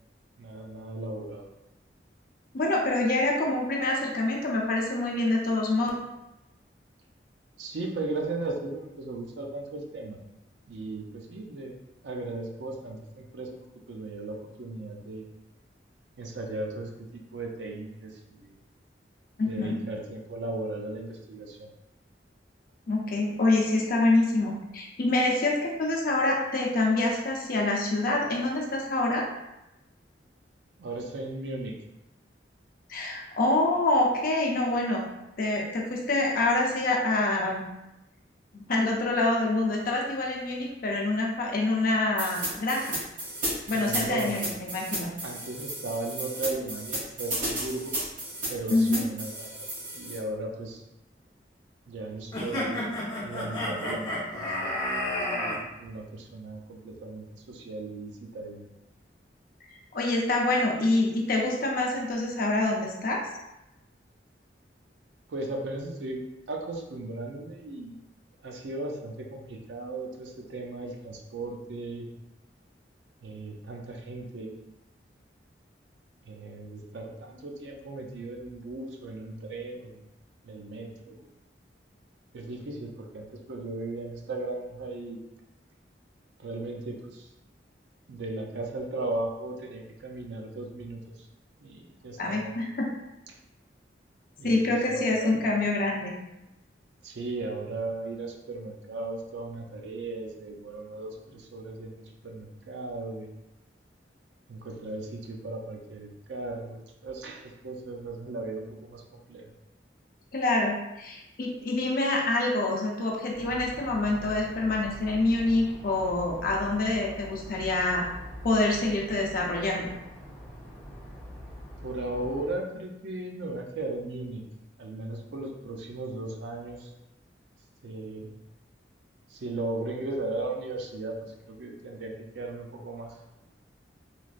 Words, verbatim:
nada, nada elaborado. Bueno, pero ya era como un primer acercamiento, me parece muy bien de todos modos. Sí, pues gracias a Dios me empezó a gustar tanto el tema. Y pues sí, le agradezco bastante a esta empresa porque pues me dio la oportunidad de ensayar todo este tipo de técnicas y de, de Uh-huh. dedicar tiempo laboral a la investigación. Ok, oye, sí está buenísimo. Y me decías que entonces ahora te cambiaste hacia la ciudad. ¿En dónde estás ahora? Ahora estoy en Múnich. Oh, ok, no, bueno, te, te fuiste ahora sí a, a- al otro lado del mundo. Estabas igual en Múnich, pero en una, fa- en una granja. Bueno, cerca de No, Múnich, me imagino. antes estaba en otra Alemania, estaba en Hamburgo, pero sí en una Ujú. granja. Y ahora pues ya no estoy en la misma granja, ya soy una persona completamente social y citadina. Oye, está bueno. ¿Y, y te gusta más entonces ahora dónde estás? Pues apenas estoy acostumbrándome y ha sido bastante complicado todo este tema del transporte, eh, tanta gente, eh, estar tanto tiempo metido en un bus o en un tren, en el metro. Es difícil porque antes pues yo vivía en esta granja y realmente pues de la casa al trabajo tenía que caminar dos minutos y ya Ay, estaba. sí, Y creo que sí pues es un cambio grande. sí, ahora ir al supermercado es toda una tarea y se demora uno dos, tres horas en el supermercado y encontrar el sitio para parquear el carro. Todas estas cosas hacen la vida un poco más compleja. Claro. Y, y dime algo, o sea, ¿tu objetivo en este momento es permanecer en Múnich o a dónde te gustaría poder seguirte desarrollando? Por ahora creo que me voy a quedar en Múnich, al menos por los próximos dos años. Este, si logro ingresar a la universidad, pues creo que tendría que quedarme un poco más.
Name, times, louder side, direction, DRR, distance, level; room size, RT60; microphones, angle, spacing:
voice 1, 0.4-1.5 7.6-10.2 10.7-11.7 12.0-15.2 16.2-18.6 19.4-21.7 30.8-31.7 43.7-44.5 45.2-47.9 48.5-49.5 49.9-50.8 51.9-52.9 53.2-58.7 65.3-68.0 68.4-72.1 73.2-74.5 76.2-80.1 80.4-81.3 82.3-85.2 86.4-87.3 88.1-91.3 91.6-92.5 94.4-95.7 97.0-103.3 104.5-109.5 121.8-124.4 124.8-126.9 127.8-128.3 129.3-133.1, right 2 dB, 75° right, 2 dB, 0.5 m, -36 dB
voice 2, 2.5-5.9 19.4-19.8 22.9-29.3 32.9-35.0 35.4-37.7 38.5-43.0 43.7-45.1 48.7-49.0 59.9-63.2 92.2-92.9 94.4-96.1 110.3-118.0 118.4-119.9, left 2 dB, 50° left, -1 dB, 0.5 m, -26 dB
sound 1, 42.2-50.2, right 1 dB, 50° right, 1.4 m, -34 dB
sound 2, 52.3-55.6, left 1 dB, 25° left, 0.9 m, -31 dB
sound 3, 113.3-122.5, equal, 10° right, 0.7 m, -44 dB
3.2 x 2.4 x 2.4 m, 0.93 s
head